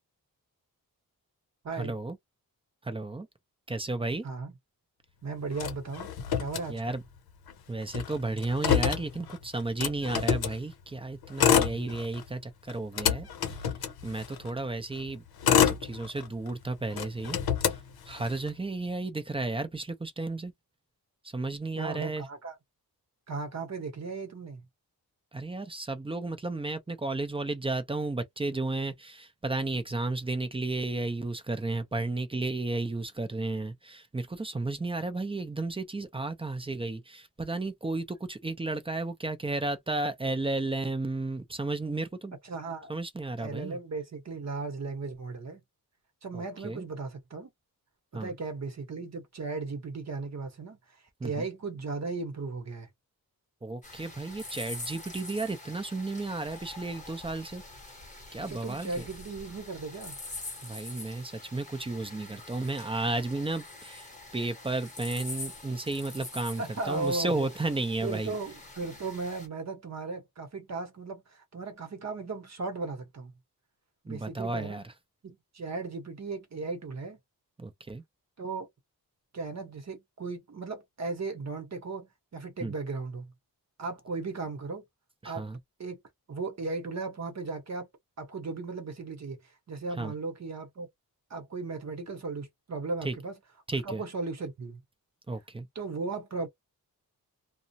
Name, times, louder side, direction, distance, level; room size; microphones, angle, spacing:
voice 1, 1.8-2.2 2.8-3.3 3.7-4.3 6.7-7.0 7.7-13.6 14.0-15.2 15.5-17.4 17.7-17.8 18.1-20.5 21.3-22.2 25.3-42.3 42.9-43.8 46.3-46.8 48.1-48.3 51.2-51.5 53.6-57.6 58.3-59.0 60.6-68.3 74.1-74.9 77.6-78.0 82.6-82.7 85.2-85.6 90.0-90.1 93.0-93.1 93.7-94.0 95.3-95.7, right 2 dB, 15° right, 0.4 m, -33 dB
voice 2, 5.2-6.1 6.4-7.0 21.8-22.6 23.3-24.7 42.4-42.9 43.4-45.6 46.2-47.5 48.1-50.8 51.2-52.9 58.5-60.2 66.6-67.5 68.0-73.3 74.1-74.8 75.2-77.2 78.4-78.7 79.3-83.3 83.8-84.8 85.2-85.5 85.8-86.0 86.3-87.9 88.2-89.4 89.7-90.9 91.3-93.4 93.8-94.8 95.7-96.5, right 3 dB, 45° right, 0.8 m, -36 dB
Motor vehicle (road), 5.6-7.2 7.5-7.6 7.8-10.6 11.2-12.3 12.7-14.5 15.1-16.5 16.9-18.5, left 8 dB, 85° left, 0.6 m, -27 dB
sound 1, 53.8-69.5, left 2 dB, 20° left, 0.8 m, -45 dB
2.4 x 2.0 x 2.6 m
wide cardioid pair, 150°, 37 cm